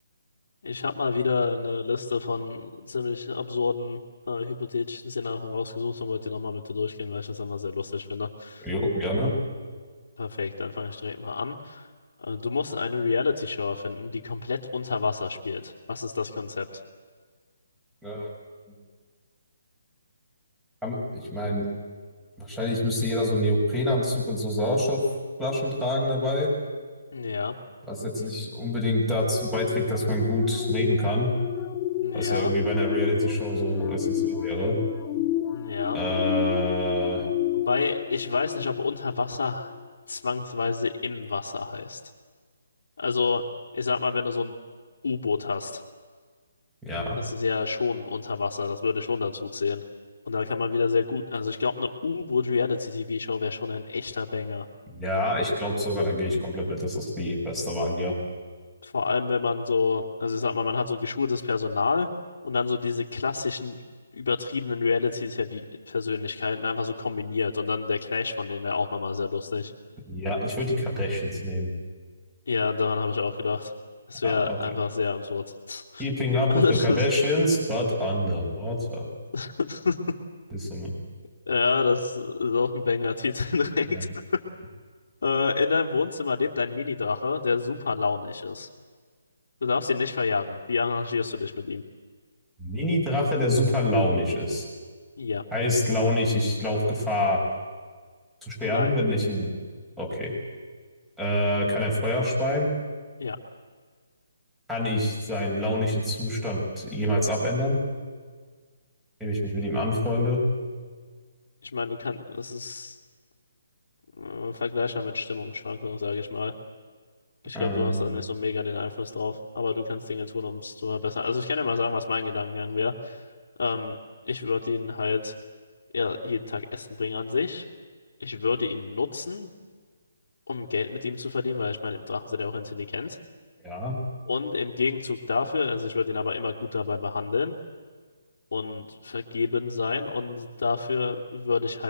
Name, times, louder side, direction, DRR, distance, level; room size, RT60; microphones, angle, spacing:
voice 1, 0.6-4.0 4.3-8.6 10.2-11.9 12.2-16.7 27.1-27.5 32.0-32.5 35.5-36.0 37.5-39.7 40.1-42.0 43.0-43.4 43.7-44.6 45.0-45.8 47.2-49.8 50.3-54.7 58.8-62.1 62.4-63.8 64.1-69.7 72.5-73.7 74.1-76.0 76.5-77.1 79.3-80.0 81.5-84.1 85.2-88.7 89.6-91.8 95.2-95.4 98.7-98.9 103.2-103.4 111.7-112.9 114.2-116.5 117.4-123.2 123.6-124.0 124.3-125.3 125.9-127.6 128.2-129.5 130.5-133.2 134.3-137.5 138.5-141.8, left 4 dB, 70° left, -4 dB, 2.7 m, -28 dB
voice 2, 8.6-9.3 18.0-18.3 20.8-21.7 22.4-25.0 25.4-26.5 27.9-31.3 32.1-34.7 35.9-37.2 46.8-47.3 54.9-58.2 70.1-71.7 74.2-74.6 76.0-79.0 80.5-80.9 83.9-84.0 92.6-94.6 95.5-97.4 98.4-99.5 100.0-100.3 101.2-102.7 104.7-107.8 109.2-110.4 117.5-118.1 133.6-134.0, left 1 dB, 5° right, -3 dB, 6.8 m, -26 dB
sound 1, 29.3-39.2 39.6-39.8, left 14 dB, 20° left, 0.8 m, -31 dB
24.5 x 22.0 x 8.1 m, 1.5 s
hypercardioid pair, 160°, 0 cm